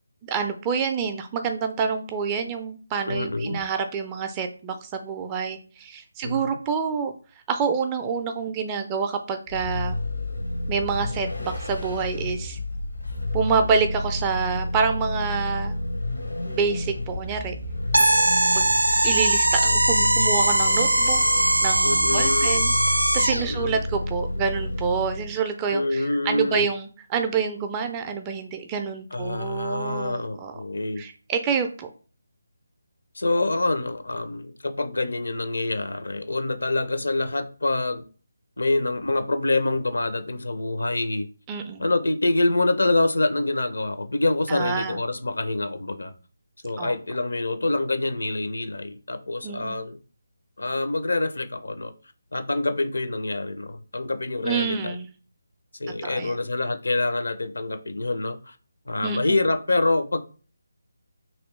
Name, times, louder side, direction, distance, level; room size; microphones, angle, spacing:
voice 1, 0.2-7.1 7.5-10.0 10.7-12.6 13.3-15.8 16.4-17.5 18.0-18.1 18.5-18.7 19.0-21.2 21.6-22.7 23.1-30.5 31.0-31.9 41.5-41.8 44.5-45.0 46.8-46.9 49.4-49.8 54.4-55.1 56.0-56.4 59.0-59.4, right 6 dB, 20° right, 0.4 m, -27 dB
voice 2, 3.1-3.6 6.2-6.6 21.8-22.6 23.3-23.8 25.7-26.7 29.1-31.1 33.2-38.1 38.6-41.3 41.8-46.1 46.6-50.0 50.6-51.9 52.3-55.0 55.8-58.6 58.9-60.2, left 2 dB, 70° left, 0.6 m, -26 dB
Vehicle, 9.5-25.4, left 2 dB, 90° left, 1.0 m, -30 dB
ray gun, 17.9-23.5, right 1 dB, 85° right, 0.4 m, -20 dB
2.9 x 2.9 x 3.1 m
figure-of-eight pair, 155°, 0 cm